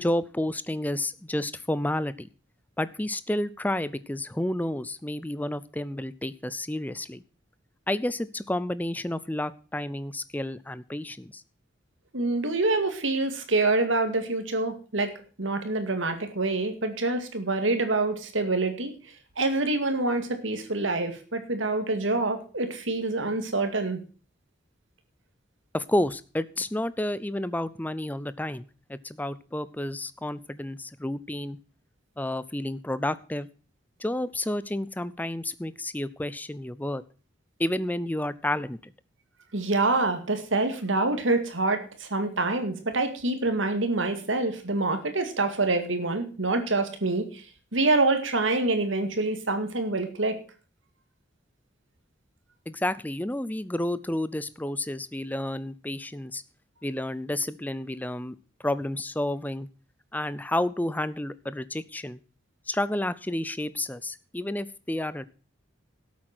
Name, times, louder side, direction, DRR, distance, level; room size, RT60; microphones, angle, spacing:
voice 1, 0.0-2.3 2.8-7.2 7.9-11.4 25.7-31.6 32.2-33.5 34.0-37.0 37.6-38.9 52.7-56.4 56.8-58.3 58.6-59.7 60.1-62.2 62.7-65.2, left 1 dB, 10° left, 17 dB, 0.5 m, -30 dB
voice 2, 12.1-18.9 19.4-24.0 39.5-47.4 47.7-50.4, right 2 dB, 80° right, 7 dB, 2.3 m, -26 dB
12.5 x 8.4 x 6.1 m, 0.38 s
head